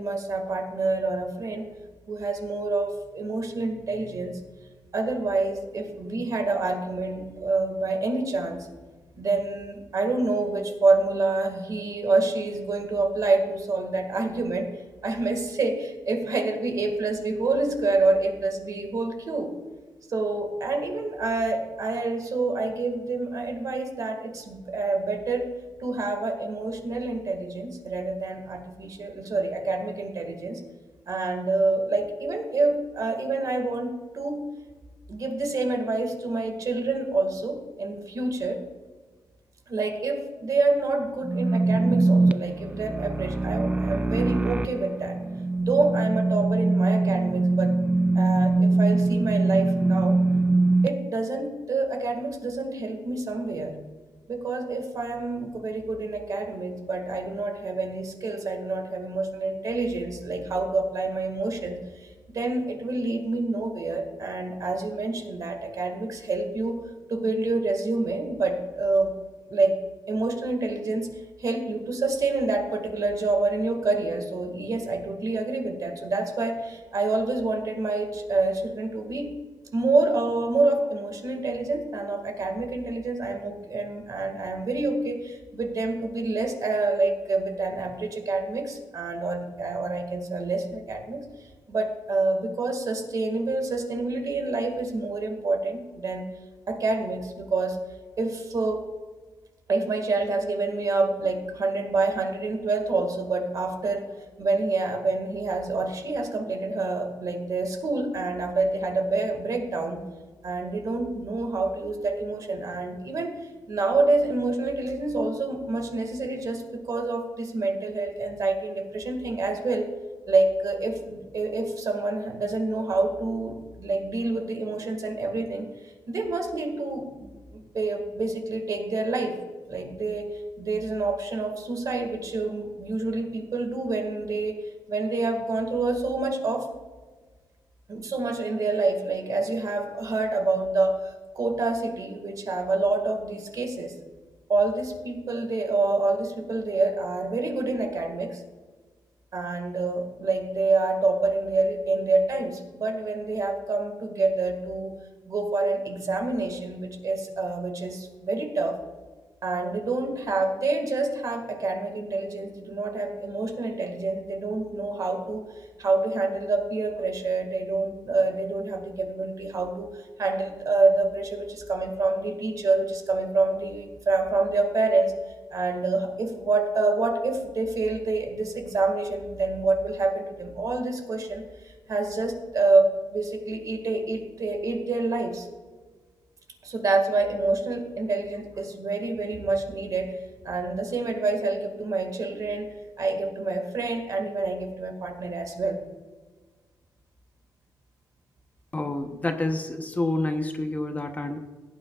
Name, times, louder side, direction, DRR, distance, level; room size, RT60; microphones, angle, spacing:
voice 1, 0.0-1.6 2.1-4.4 4.9-8.7 9.1-19.5 20.1-25.5 25.8-30.6 31.1-34.4 35.1-38.6 39.7-45.2 45.6-47.8 48.1-50.2 50.8-53.7 54.3-66.8 67.1-69.1 69.5-69.8 70.1-79.3 79.7-91.2 91.7-96.3 96.7-97.8 98.2-98.9 99.7-104.1 104.4-110.0 110.4-113.4 113.7-119.9 120.3-129.4 129.7-134.6 134.9-136.7 137.9-143.9 144.5-148.4 149.3-154.9 155.3-158.8 159.4-175.1 175.5-185.5 186.6-190.2 190.4-192.7 193.0-195.8, right 3 dB, 55° right, 4 dB, 1.9 m, -27 dB
sound 1, 41.2-50.9, right 3 dB, 20° right, 0.3 m, -23 dB
voice 2, 198.7-201.4, left 2 dB, 20° left, 5 dB, 0.9 m, -28 dB
17.0 x 9.5 x 2.4 m, 1.4 s
wide cardioid pair, 125°, 7 cm